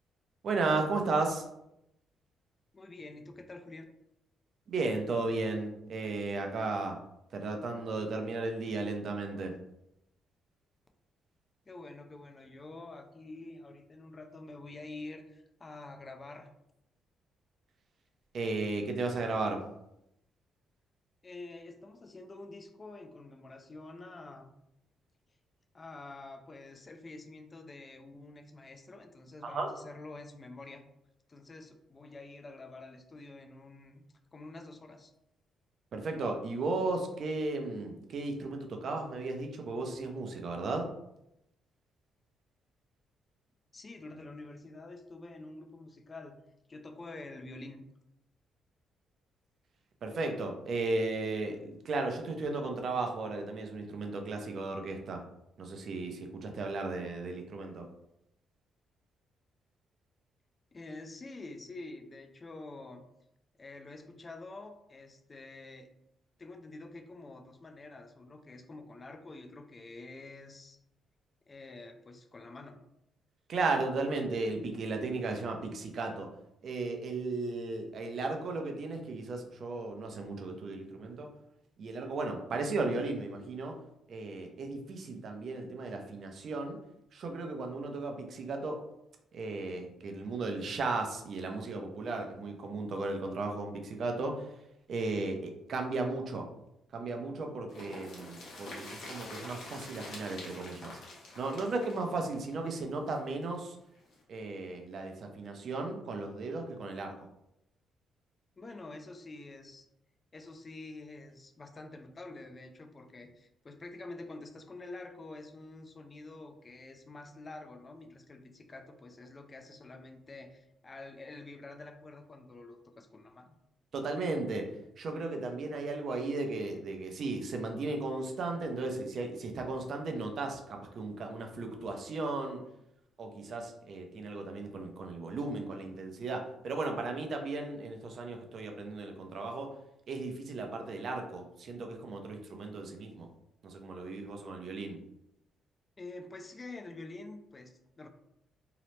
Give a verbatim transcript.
Buenas, ¿cómo estás? Muy bien, ¿y tú qué tal, Julián? Bien, todo bien. Eh, acá tratando de terminar el día lentamente. Qué bueno, qué bueno. Yo aquí ahorita en un rato me voy a ir a grabar. Eh, ¿qué te vas a grabar? Eh, estamos haciendo un disco en conmemoración a, a, pues el fallecimiento de un ex maestro, entonces vamos a Ajá. hacerlo en su memoria. Entonces voy a ir a grabar al estudio en un, como unas dos horas. Perfecto. ¿Y vos qué, mm, qué instrumento tocabas? Me habías dicho, porque vos hacías música, ¿verdad? Sí, durante la universidad estuve en un grupo musical. Yo toco el violín. Perfecto. Eh, claro, yo estoy estudiando contrabajo ahora, que también es un instrumento clásico de orquesta. No sé si, si escuchaste hablar de- del instrumento. Eh, sí, sí, de hecho eh, lo he escuchado, este, tengo entendido que hay como dos maneras, uno que es como con arco y otro que es eh, pues con la mano. Claro, totalmente. El pique, la técnica que se llama pizzicato. Eh, el, el arco lo que tiene es que quizás yo no hace mucho que estudio el instrumento. Y el arco, bueno, parecido al violín, me imagino. Eh, es difícil también el tema de la afinación. Yo creo que cuando uno toca pizzicato, eh, que en el mundo del jazz y de la música popular, que es muy común tocar el contrabajo con pizzicato, eh, cambia mucho. Cambia mucho porque, porque es como que es más fácil afinar, entre comillas. No, no, no es que es más fácil, sino que se nota menos eh, la desafinación con los dedos que con el arco. Bueno, eso sí es, eso sí es bastante notable, de hecho, porque pues prácticamente cuando estás con el arco es un sonido que es más largo, ¿no? Mientras que el pizzicato pues es lo que hace solamente al, el vibrar de la cuerda cuando lo tocas con la mano. Totalmente. Yo creo que también hay algo ahí de que, de que sí, se mantiene constante, entonces si, hay- si está constante notas capaz que un ca- una fluctuación o quizás eh, tiene algo también con, con el volumen, con la intensidad. Pero bueno, para mí también en estos años que estoy aprendiendo en el contrabajo es difícil la parte del arco. Siento que es como otro instrumento en sí mismo. No sé cómo lo vivís vos con el violín. Eh, pues sí que en el violín, pues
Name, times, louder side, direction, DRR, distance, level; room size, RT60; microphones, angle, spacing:
voice 1, 0.4-1.4 4.7-7.0 7.3-9.5 18.3-19.6 29.4-29.7 35.9-40.9 50.0-55.2 55.6-57.9 73.5-76.3 76.6-81.3 81.8-83.8 84.1-86.8 87.1-88.8 89.3-94.5 94.9-96.5 96.9-101.0 101.4-103.8 104.3-107.1 123.9-124.7 125.0-132.6 133.2-139.7 140.1-143.3 143.6-145.0, right 3 dB, 55° right, 3 dB, 0.5 m, -35 dB
voice 2, 2.7-3.8 11.7-16.5 21.2-24.5 25.7-30.8 31.3-34.0 34.3-35.1 43.7-46.4 46.7-47.8 60.7-63.0 63.6-65.9 66.4-70.8 71.5-72.8 108.6-109.9 110.3-123.5 146.0-148.1, left 2 dB, 30° left, 6 dB, 0.4 m, -47 dB
sound 1, 97.7-103.4 103.7-103.8 104.1-104.2, left 2 dB, 70° left, 0.8 m, -46 dB
2.8 x 2.0 x 3.1 m, 0.83 s
cardioid pair, 90°, 0 cm